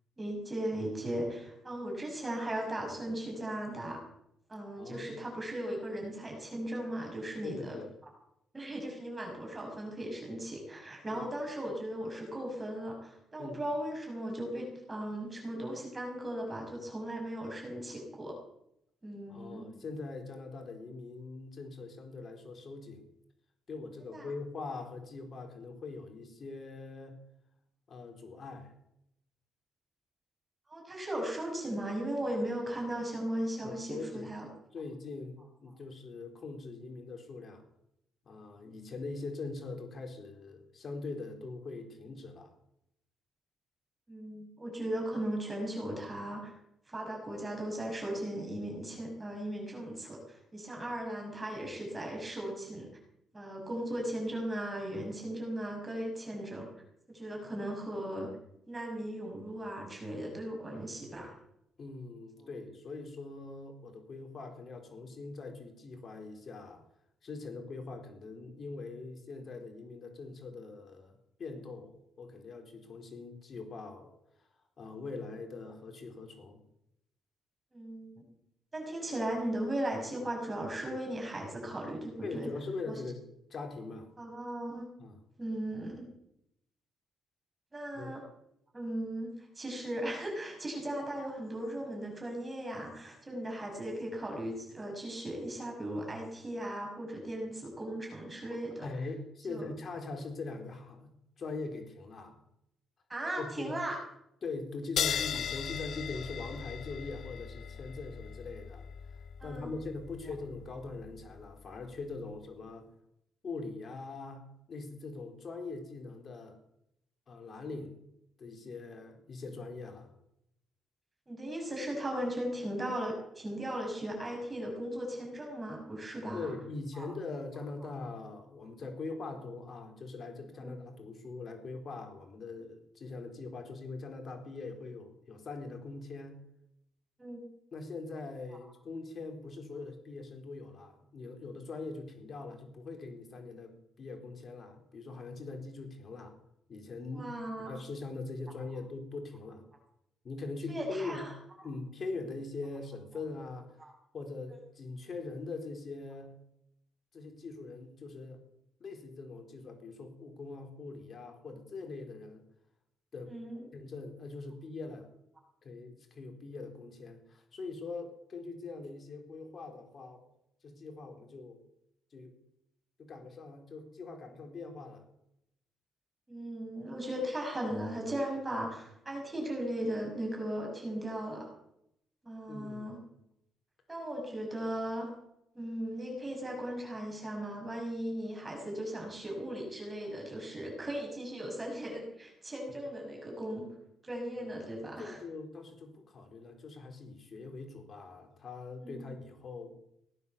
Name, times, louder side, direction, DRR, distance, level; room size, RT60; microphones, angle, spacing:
voice 1, 0.2-4.0 4.5-7.8 8.5-18.4 19.0-19.6 24.1-24.3 30.7-34.5 44.1-46.6 46.9-52.9 53.3-56.7 57.1-58.3 58.7-61.3 62.4-62.5 77.7-78.2 78.7-82.5 82.9-83.0 84.2-84.9 85.4-86.1 87.7-88.2 88.7-98.9 99.5-99.7 103.1-104.0 105.1-105.2 109.4-109.7 121.3-126.5 126.9-127.1 130.6-130.7 137.2-137.4 147.1-147.7 150.7-151.3 153.8-153.9 163.3-163.6 176.3-181.5 182.2-183.0 183.9-185.1 185.5-193.7 194.0-195.2 198.8-199.2, right 1 dB, 20° right, 1 dB, 6.3 m, -37 dB
voice 2, 4.8-5.2 7.4-7.9 11.1-11.3 13.4-13.6 19.3-23.1 23.7-27.2 27.9-28.7 33.6-34.3 34.7-37.6 38.3-42.5 61.8-66.8 67.2-71.9 72.2-74.1 74.8-76.6 82.2-83.2 83.5-84.1 85.0-85.1 87.9-88.2 98.8-102.4 103.4-103.8 104.4-108.9 109.4-112.9 113.4-116.6 117.3-118.0 118.4-120.1 126.3-136.4 137.7-146.4 146.7-147.3 147.7-149.6 150.2-151.3 151.6-153.8 154.1-156.4 157.1-158.4 158.8-162.4 163.1-163.3 163.7-165.1 165.6-170.2 170.6-171.6 172.1-172.3 173.0-175.0 182.5-182.9 192.7-192.8 194.4-199.7, left 3 dB, 45° left, 4 dB, 4.0 m, -42 dB
sound 1, 105.0-111.9, left 8 dB, 65° left, 0.8 m, -38 dB
18.0 x 9.9 x 7.1 m, 0.78 s
cardioid pair, 90°, 0 cm